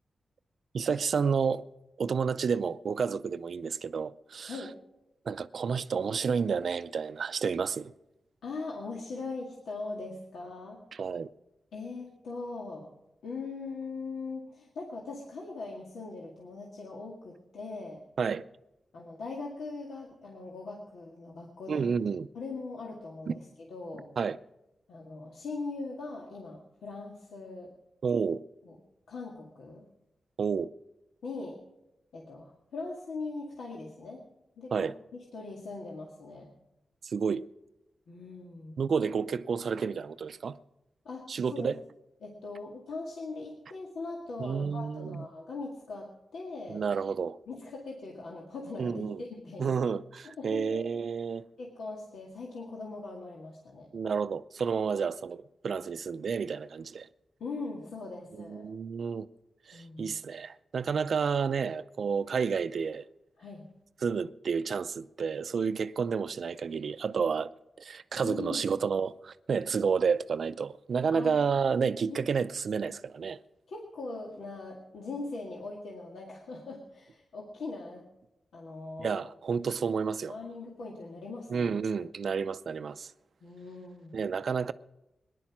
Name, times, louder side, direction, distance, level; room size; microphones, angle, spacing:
voice 1, 0.7-1.6 2.0-4.6 5.3-7.9 11.0-11.3 18.2-18.4 21.7-22.3 23.3-23.4 24.2-24.4 28.0-28.4 30.4-30.7 34.7-34.9 37.0-37.5 38.8-40.6 41.3-41.8 44.4-45.3 46.7-47.4 48.8-49.2 49.6-51.4 53.9-57.1 58.4-59.3 59.7-63.0 64.0-67.5 67.8-73.4 79.0-80.3 81.5-83.1 84.1-84.7, right 6 dB, 65° right, 0.5 m, -30 dB
voice 2, 8.4-10.8 11.7-12.9 13.2-18.0 18.9-21.8 22.3-24.1 24.9-27.7 28.6-28.8 29.1-29.9 31.2-31.6 32.1-34.2 34.6-34.9 35.3-36.5 38.1-38.8 41.0-41.7 42.2-46.8 47.5-49.8 50.4-50.9 51.6-53.9 57.4-58.7 59.7-60.2 63.4-63.7 68.2-68.7 71.1-71.4 72.1-72.2 72.8-72.9 73.7-78.0 78.5-79.3 80.3-81.7 83.4-84.2, left 3 dB, 90° left, 2.1 m, -40 dB
19.0 x 10.5 x 6.1 m
cardioid pair, 80°, 0 cm